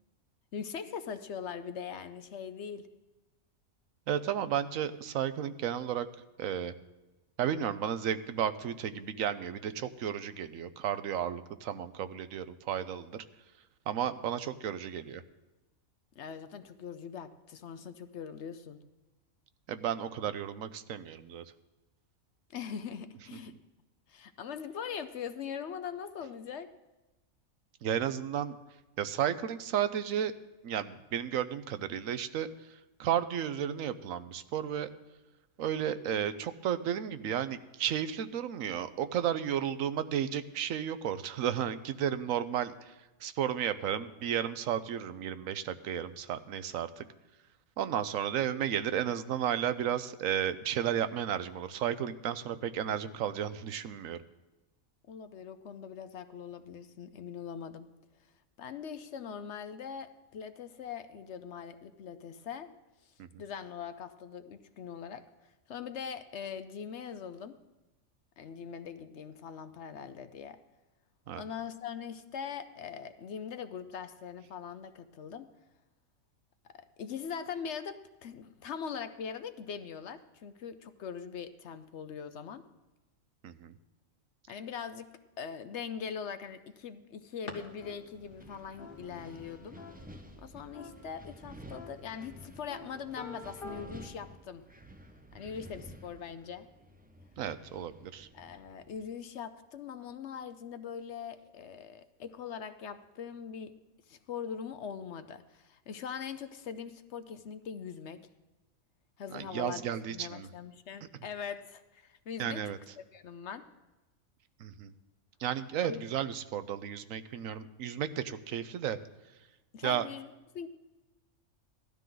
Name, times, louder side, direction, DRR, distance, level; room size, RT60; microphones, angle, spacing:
voice 1, 0.5-2.9 16.2-18.8 22.5-23.5 24.1-26.7 55.1-57.9 58.6-62.7 63.0-67.6 68.4-70.6 71.4-75.5 76.7-82.7 84.5-89.8 90.4-94.6 95.3-96.7 98.3-103.7 104.1-108.3 109.2-109.8 110.1-112.7 113.1-113.7 115.8-116.0 119.7-120.7, left 7 dB, 60° left, 11 dB, 0.8 m, -42 dB
voice 2, 4.1-6.1 6.4-6.7 7.4-13.2 13.9-15.2 19.7-21.4 23.3-23.4 27.8-28.6 29.0-30.3 30.6-34.9 35.6-47.1 47.8-54.2 63.2-63.4 71.3-71.4 83.4-83.8 97.4-98.3 109.3-110.5 112.4-112.8 114.6-114.9 115.4-119.0 119.8-120.1, right 9 dB, 75° right, 12 dB, 1.1 m, -33 dB
sound 1, 87.4-87.5 87.8-90.4 90.7-91.2 91.7-94.0, left 3 dB, 40° left, 1.7 m, -47 dB
Wind, 87.6-99.1, equal, 10° right, 0.5 m, -52 dB
16.0 x 12.5 x 3.8 m, 1.1 s
omnidirectional pair, 1.5 m